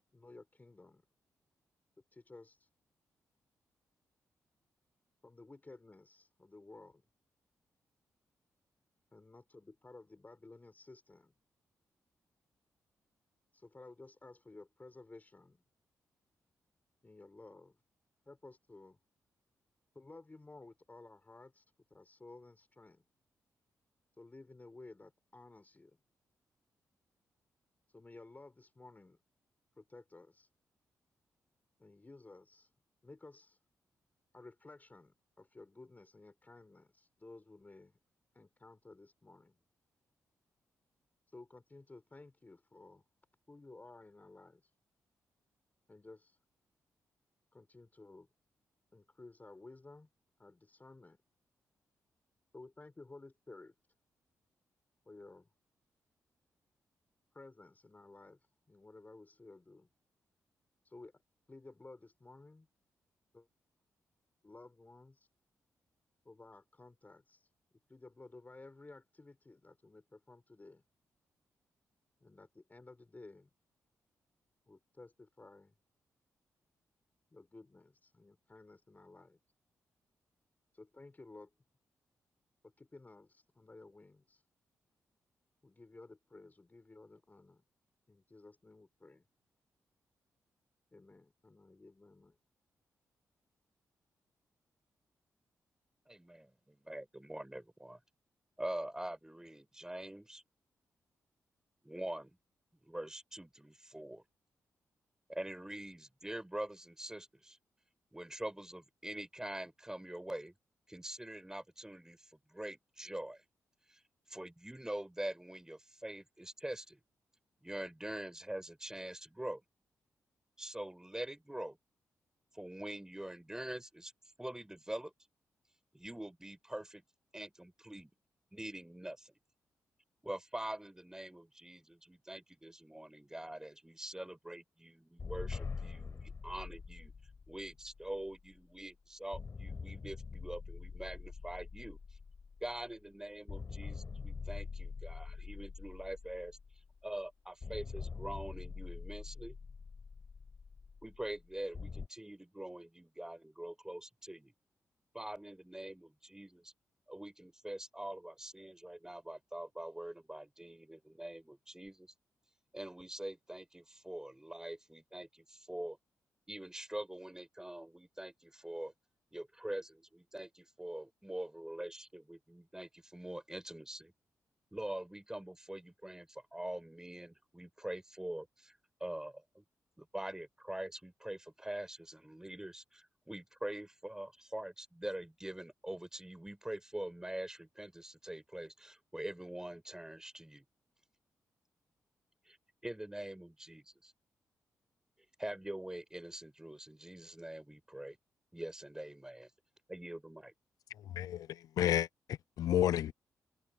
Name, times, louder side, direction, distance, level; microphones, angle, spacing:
voice 1, 0.1-1.0 2.1-2.7 5.2-7.0 9.1-11.3 13.5-15.6 17.0-17.8 18.3-19.0 20.0-21.7 21.9-23.1 24.2-26.0 27.9-29.2 29.8-30.5 31.8-32.7 33.0-33.6 34.3-38.0 38.3-39.6 41.3-43.0 43.5-44.7 45.9-46.4 47.5-48.3 48.9-50.1 50.4-51.2 52.5-53.7 55.1-55.5 57.3-58.4 58.7-59.9 60.8-61.2 61.5-62.7 63.3-63.5 64.4-65.3 66.2-67.5 67.9-70.8 72.2-73.5 74.7-75.8 77.3-79.4 80.7-81.5 82.6-84.4 85.6-87.6 88.1-89.3 90.9-92.4, left 2 dB, 30° left, 5.5 m, -55 dB
voice 2, 96.1-98.0 98.6-100.4 101.8-102.4 102.8-104.2 105.3-107.6 108.1-110.5 110.9-113.4 113.9-114.0 114.3-117.0 117.6-119.6 120.6-121.8 122.5-124.1 124.4-125.1 125.9-127.0 127.3-128.1 128.5-129.3 130.2-137.1 137.5-142.0 142.6-146.6 147.0-149.6 151.0-154.5 155.1-156.7 157.1-162.1 162.7-166.0 166.5-168.9 169.3-174.1 174.7-179.6 180.0-190.6 192.5-192.6 192.8-194.1 195.4-198.2 198.5-199.5 199.9-200.5, right 1 dB, 10° right, 5.6 m, -44 dB
sound 1, 135.2-138.8 139.3-143.1 143.5-147.1 147.6-152.1, left 5 dB, 50° left, 7.6 m, -44 dB
voice 3, 201.0-203.1, left 11 dB, 80° left, 0.5 m, -32 dB
cardioid pair, 55°, 6 cm